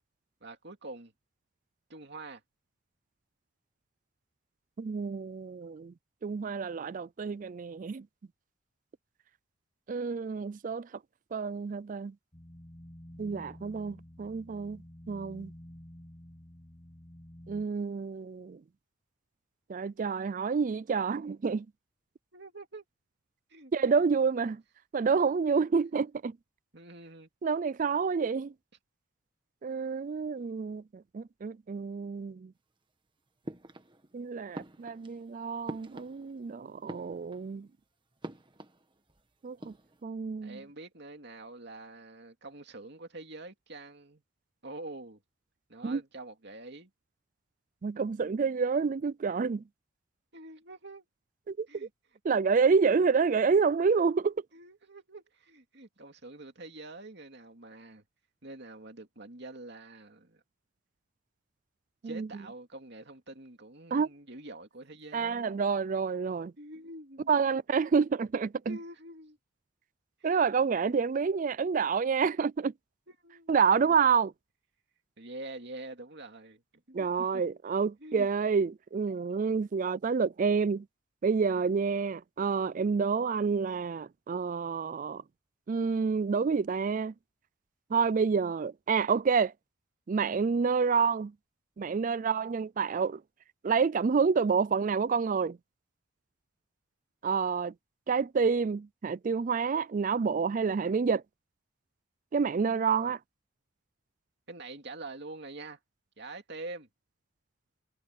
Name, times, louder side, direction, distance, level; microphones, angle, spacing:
voice 1, 0.4-1.1 1.9-2.4 22.3-22.8 23.5-23.7 25.6-25.7 26.7-27.3 40.4-44.2 44.6-45.2 45.7-46.9 50.3-51.0 51.7-51.9 54.5-58.0 58.4-60.4 62.0-65.6 66.6-67.5 68.7-69.4 70.2-70.3 73.1-74.0 75.2-76.6 76.9-77.4 78.0-78.3 78.5-78.6 104.5-105.8 106.2-106.9, right 2 dB, 55° right, 2.6 m, -46 dB
voice 2, 4.8-5.9 6.2-8.1 9.9-10.9 11.3-12.1 13.2-14.8 15.1-15.5 17.5-18.6 19.7-21.7 23.7-24.6 24.9-26.4 27.4-28.5 29.6-32.5 34.1-37.7 39.4-39.7 40.0-40.6 45.8-46.0 47.8-49.6 51.5-51.9 52.2-54.3 62.0-62.3 63.9-64.1 65.1-66.5 67.3-68.8 70.2-72.7 73.5-74.3 76.9-80.9 81.2-85.2 85.7-87.1 87.9-89.5 90.1-91.3 91.8-93.2 93.6-95.6 97.2-97.7 98.1-101.2 102.3-103.2, right 5 dB, 40° right, 0.4 m, -28 dB
sound 1, 12.3-17.6, equal, 25° left, 1.8 m, -50 dB
sound 2, 33.4-34.2 34.5-36.5 36.8-37.6 38.2-39.2 39.5-40.0, right 1 dB, 25° right, 1.4 m, -45 dB
head